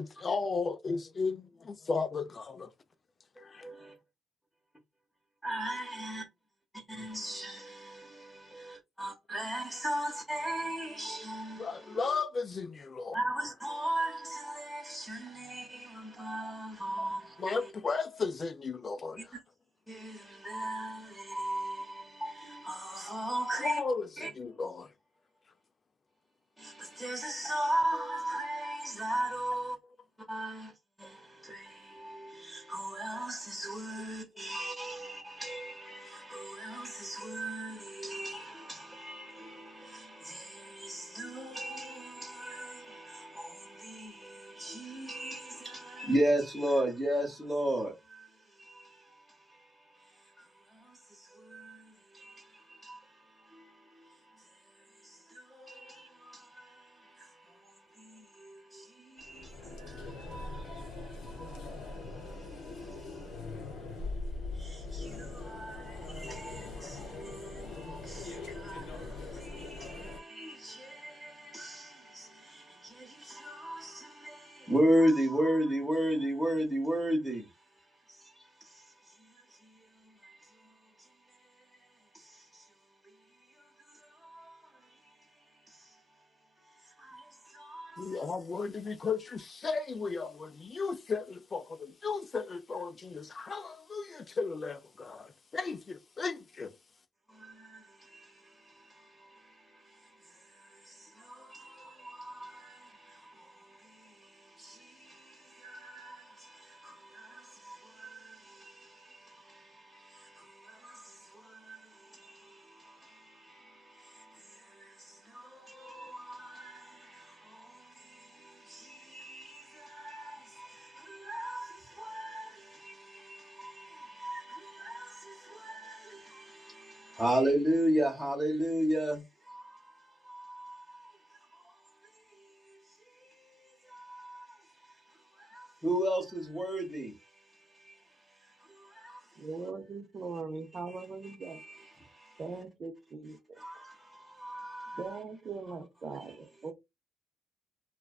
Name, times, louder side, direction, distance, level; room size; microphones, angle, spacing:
voice 1, 0.0-2.7 3.4-3.7 11.6-13.2 17.4-19.3 23.5-24.9 88.0-96.8, left 4 dB, 40° left, 0.4 m, -35 dB
voice 2, 3.6-3.9 5.4-6.3 6.7-12.2 13.1-17.7 19.9-23.8 24.2-24.3 26.6-29.8 30.3-30.7 31.0-48.3 48.6-49.0 49.5-49.6 50.8-50.9 51.2-51.9 52.1-53.0 53.5-53.7 55.0-57.7 58.0-63.1 64.6-77.4 78.2-78.3 78.7-78.8 80.2-80.4 82.1-82.6 83.9-84.6 87.0-88.2 97.3-98.4 98.7-99.5 99.9-100.1 100.5-129.2 129.5-131.1 131.5-131.6 133.9-134.6 135.4-137.1 137.8-137.9 138.8-139.2 140.7-142.5 143.6-145.2 145.7-145.8 146.2-146.4, right 1 dB, ahead, 0.7 m, -36 dB
sound 1, 59.2-70.2, left 3 dB, 85° left, 1.0 m, -42 dB
voice 3, 139.4-141.6 142.4-143.4 144.9-146.7, right 4 dB, 45° right, 0.6 m, -40 dB
2.5 x 2.1 x 2.3 m
cardioid pair, 90°, 0 cm